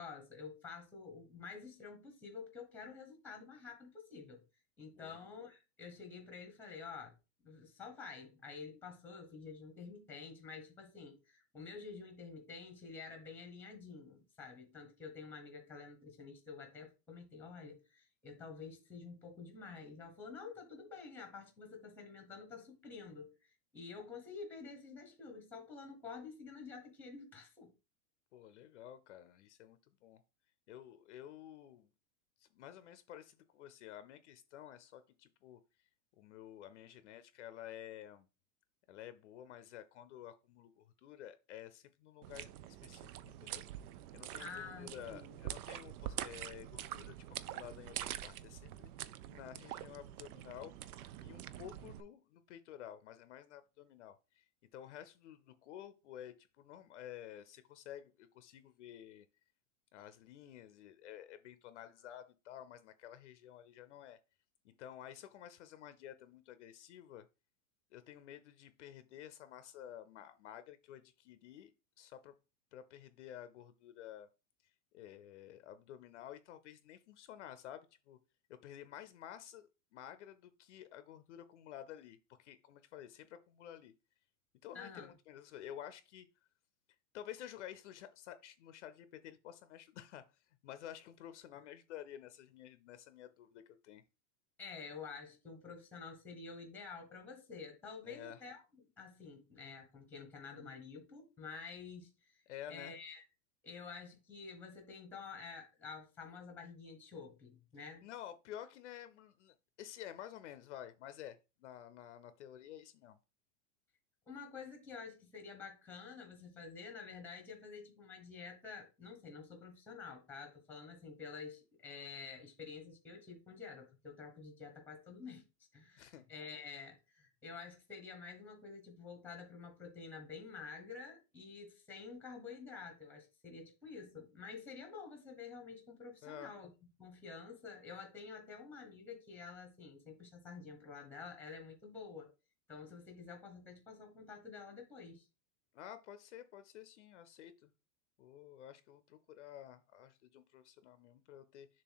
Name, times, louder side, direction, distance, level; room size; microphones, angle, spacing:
voice 1, 0.0-4.4 4.8-7.1 7.4-27.7 44.4-45.4 84.7-85.1 91.5-91.6 94.6-98.6 99.0-102.4 102.7-103.2 103.6-108.1 114.3-125.4 125.7-136.7 137.0-142.3 142.7-145.3, left 5 dB, 5° left, 0.9 m, -49 dB
voice 2, 28.3-30.2 30.7-31.9 32.4-35.6 36.2-38.3 38.9-43.6 44.1-47.2 47.5-48.9 49.3-50.7 51.2-54.4 54.7-59.3 59.9-64.2 64.6-67.3 67.9-71.7 72.0-72.3 72.7-74.3 74.9-78.2 78.6-83.9 84.6-86.3 87.1-90.2 90.6-94.0 98.0-98.4 102.5-102.9 108.0-113.2 126.0-126.3 136.2-136.5 145.7-147.7 148.2-151.7, left 11 dB, 50° left, 0.6 m, -52 dB
sound 1, 42.2-52.0, right 12 dB, 70° right, 0.6 m, -46 dB
7.0 x 2.7 x 5.6 m
supercardioid pair, 175°, 45 cm